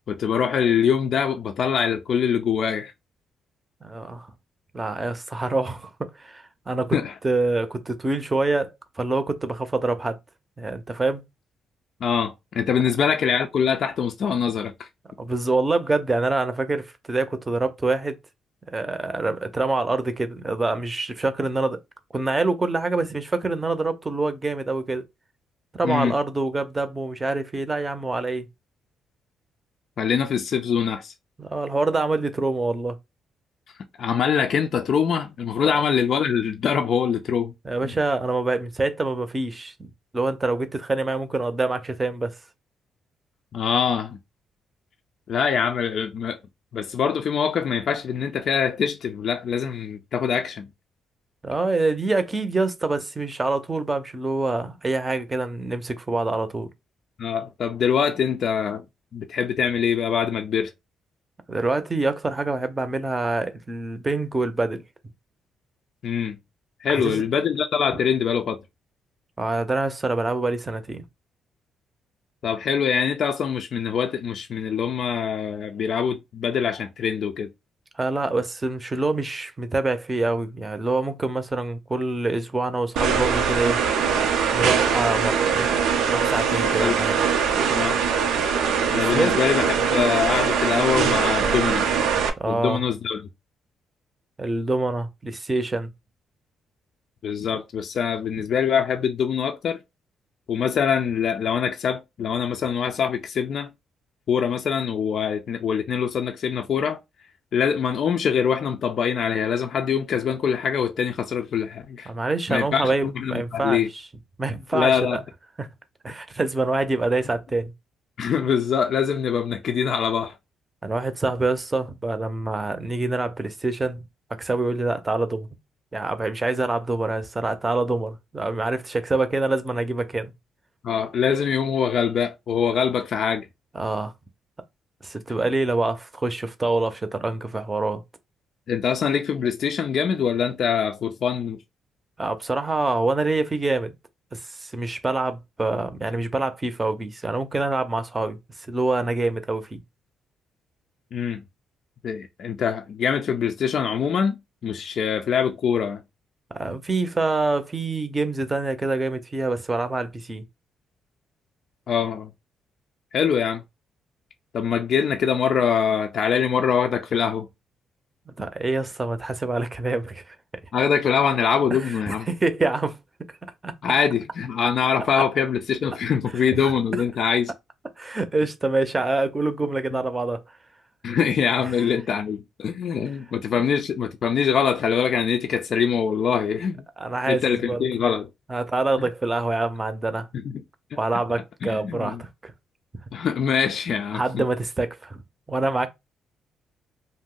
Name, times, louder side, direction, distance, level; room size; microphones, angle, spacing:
voice 1, 0.1-2.9 6.9-7.1 12.0-14.9 25.8-26.1 30.0-31.1 34.0-37.5 37.8-37.9 43.5-44.2 45.3-46.4 46.7-50.7 57.2-58.8 59.1-60.7 66.0-66.4 66.8-68.6 72.4-77.5 86.8-86.9 87.7-88.0 88.9-91.9 92.5-93.2 97.2-99.8 100.5-103.7 104.3-107.0 107.5-112.1 112.5-113.9 114.7-115.2 118.2-120.4 130.8-133.5 138.7-141.6 151.1-151.4 152.0-156.0 161.9-162.3 163.1-163.6 164.5-167.5 170.7-172.3 173.8-177.5 181.0-186.8 187.3-188.3 189.0-189.1 190.3-190.6 190.9-191.0 191.6-192.2 193.1-194.4, left 7 dB, 60° left, 0.4 m, -24 dB
voice 2, 3.8-4.3 4.7-7.0 7.2-10.2 10.6-11.2 15.2-18.2 18.7-21.8 22.1-25.0 25.7-28.5 31.4-33.0 35.6-35.7 37.6-42.3 51.4-56.7 61.5-64.8 66.9-67.2 69.4-71.0 77.9-83.8 84.5-85.7 86.0-87.2 89.0-89.4 92.4-92.8 94.4-95.9 112.1-114.0 114.4-115.2 115.6-115.7 116.0-117.7 120.8-124.0 124.4-125.5 125.9-130.3 133.7-134.1 135.0-138.0 142.2-143.9 144.3-148.4 148.7-149.8 156.5-160.4 168.3-170.4 171.8-173.0 173.6-173.7 176.5-176.7 178.0-180.4 181.6-181.7 183.5-183.7 184.3-184.4 187.0-187.8 188.5-190.3 191.0-192.5 194.1-195.2 195.5-195.9, right 3 dB, 20° right, 0.6 m, -26 dB
sound 1, 83.0-92.3, right 6 dB, 85° right, 0.5 m, -22 dB
2.5 x 2.0 x 3.7 m
cardioid pair, 90°, 0 cm